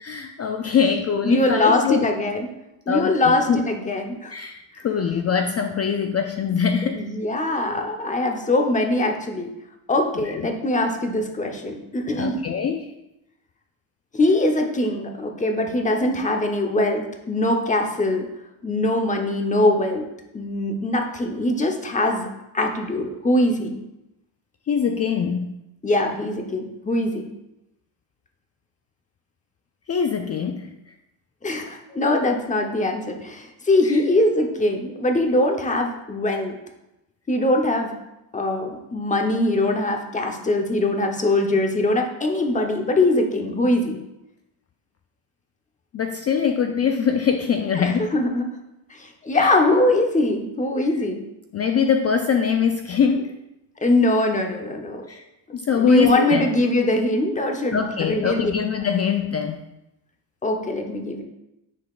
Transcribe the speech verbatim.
Okay, cool. You If I lost it again. You okay, lost it again. cool. You got some crazy questions then. Yeah, I have so many actually. Okay, let me ask you this question. Okay. He is a king, okay, but he doesn't have any wealth, no castle, no money, no wealth, n- nothing. He just has attitude. Who is he? He's a king. Yeah, he's a king. Who is he? He's a king. No, that's not the answer. See, he is a king, but he don't have wealth. He don't have uh, money. He don't have castles. He don't have soldiers. He don't have anybody. But he's a king. Who is he? But still, he could be a king, right? Yeah, who is he? Who is he? Maybe the person name is King. No, no, no, no, no. So Do who you is want it me to then? give you the hint or should I Okay, reveal okay, the give me the hint then. Okay, let me give you.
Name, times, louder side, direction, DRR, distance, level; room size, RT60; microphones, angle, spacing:
voice 1, 0.0-2.1 2.9-3.7 4.3-4.5 4.8-7.1 10.2-10.5 12.2-12.9 24.7-25.6 29.9-30.9 33.8-34.0 45.9-48.2 49.3-49.5 51.5-53.4 55.1-55.2 55.5-56.5 57.7-59.7, left 7 dB, 35° left, 5 dB, 0.4 m, -23 dB
voice 2, 1.2-2.5 2.9-4.3 6.9-9.5 9.9-12.4 14.1-18.2 18.6-20.0 20.3-22.3 22.5-23.8 25.8-27.3 31.4-36.5 37.3-37.9 38.3-44.0 47.8-48.4 48.9-51.2 53.8-55.1 55.8-58.5 60.4-61.2, left 2 dB, 15° left, 3 dB, 0.8 m, -22 dB
9.7 x 4.0 x 2.4 m, 0.90 s
cardioid pair, 100°, 48 cm